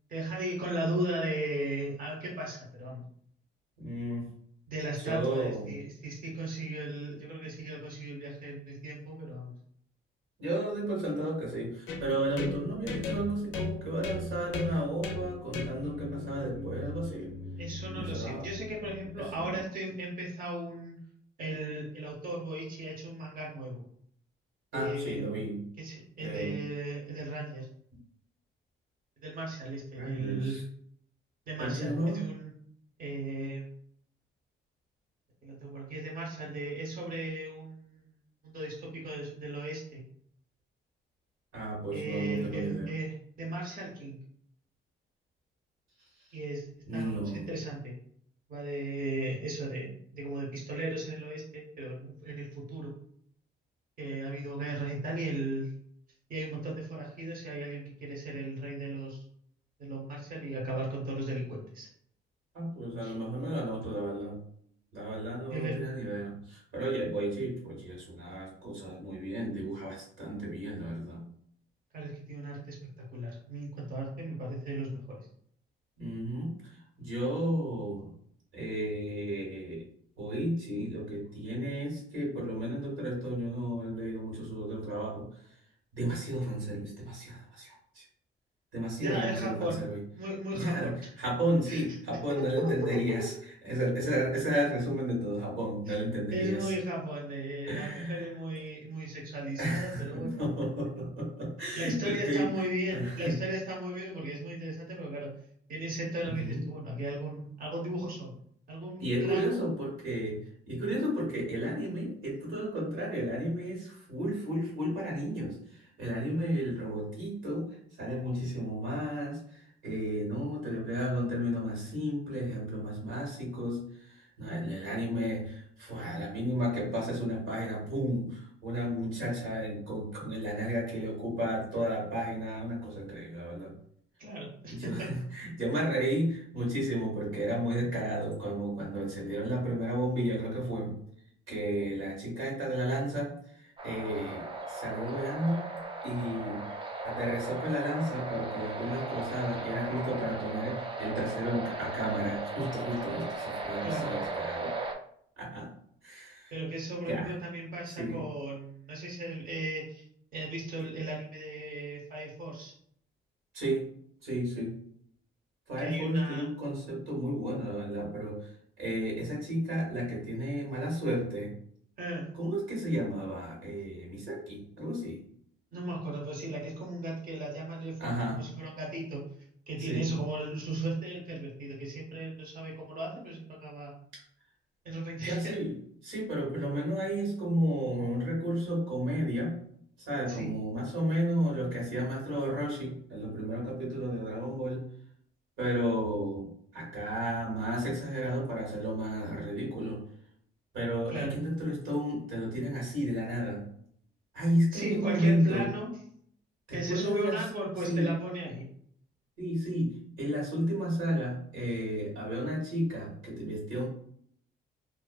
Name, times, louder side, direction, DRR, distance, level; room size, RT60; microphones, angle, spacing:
voice 1, 0.1-3.0 4.7-9.5 17.6-21.0 21.4-23.8 24.7-25.3 25.8-27.7 29.2-30.6 31.5-32.5 33.0-33.6 35.4-38.1 38.4-40.0 41.9-44.2 46.3-47.9 48.5-52.9 54.0-55.7 56.3-59.2 59.8-61.9 63.0-63.1 65.5-65.8 71.9-75.3 89.0-89.8 90.2-90.9 91.7-91.8 92.3-92.7 93.1-93.2 95.9-96.0 96.3-100.4 101.7-105.3 105.7-108.4 108.7-109.6 134.2-135.1 153.8-154.1 154.6-154.7 156.5-160.1 160.3-162.7 165.8-166.4 172.0-172.3 175.7-179.2 179.7-183.9 184.8-185.6 190.3-190.5 201.1-201.4 204.7-205.9 206.7-208.6, right 1 dB, 45° right, -2 dB, 0.9 m, -36 dB
voice 2, 3.8-4.3 5.0-5.7 10.4-17.3 17.9-18.4 19.4-19.6 24.7-25.7 26.2-26.6 30.0-30.6 31.6-32.3 41.5-42.9 46.9-47.5 62.5-64.4 64.9-71.2 76.0-78.1 78.5-79.8 80.2-85.4 85.9-88.0 88.7-90.0 90.5-93.3 93.6-96.7 97.7-98.3 99.6-102.5 102.9-103.4 106.2-106.6 109.0-133.7 134.7-141.0 141.5-145.7 146.0-146.6 147.0-154.7 155.4-155.7 156.0-156.5 157.0-157.3 158.0-158.3 163.5-163.9 164.2-164.8 165.7-168.5 168.8-171.6 172.3-175.2 178.0-178.5 179.9-180.2 185.2-185.8 186.0-189.6 190.1-194.9 195.6-200.0 200.7-203.7 204.3-205.7 206.7-207.4 207.9-208.2 209.4-213.9, right 1 dB, 80° right, -3 dB, 1.4 m, -33 dB
sound 1, 11.9-19.6, left 3 dB, 75° left, 0.4 m, -38 dB
lofi beach, 143.8-154.9, right 3 dB, 25° right, 0.4 m, -37 dB
2.5 x 2.2 x 2.3 m, 0.64 s
cardioid pair, 90°, 20 cm